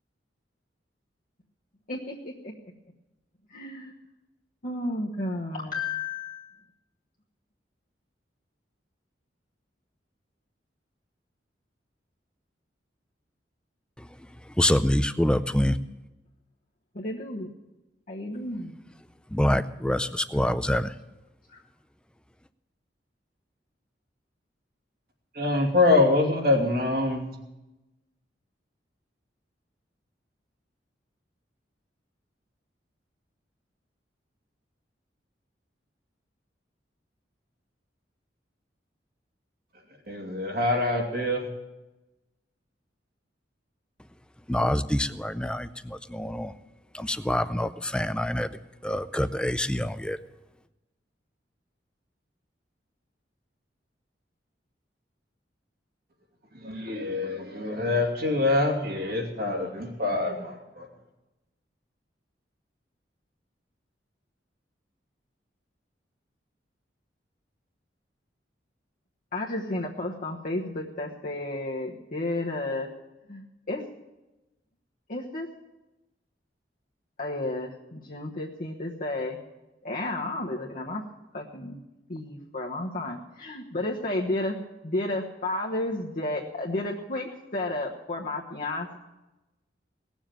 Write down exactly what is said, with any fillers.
Oh God. What's up, Niche? What up, twin? What it do? How you doing? Black, the rest of the squad, what's happening? Um, bro, what's happening? Um, is it hot out there? No, it's decent right now. Ain't too much going on. I'm surviving off the fan. I ain't had to uh, cut the A C on yet. Yeah, you have to out here. It's hotter than fire. I just seen a post on Facebook that said, "Did uh, is is this? Oh yeah, June fifteenth." It say, "Damn, I don't be looking at my fucking feed for a long time," but it say, "Did a did a Father's Day? Did a quick setup for my fiance."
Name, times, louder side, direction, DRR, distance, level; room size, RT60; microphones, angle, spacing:
voice 1, 1.9-2.5 3.5-3.9 4.6-6.5 17.0-17.5 18.1-18.8 69.3-72.9 73.3-73.8 75.1-75.5 77.2-79.4 79.8-81.0 81.3-81.8 82.1-89.0, left 2 dB, 50° left, -3 dB, 1.2 m, -32 dB
voice 2, 14.0-15.8 19.3-20.9 44.5-46.5 46.9-50.2, left 1 dB, 5° left, 12 dB, 0.5 m, -26 dB
voice 3, 25.3-27.3 40.1-41.5 56.6-60.9, left 2 dB, 55° right, 1 dB, 2.8 m, -25 dB
18.0 x 7.3 x 9.0 m, 1.0 s
head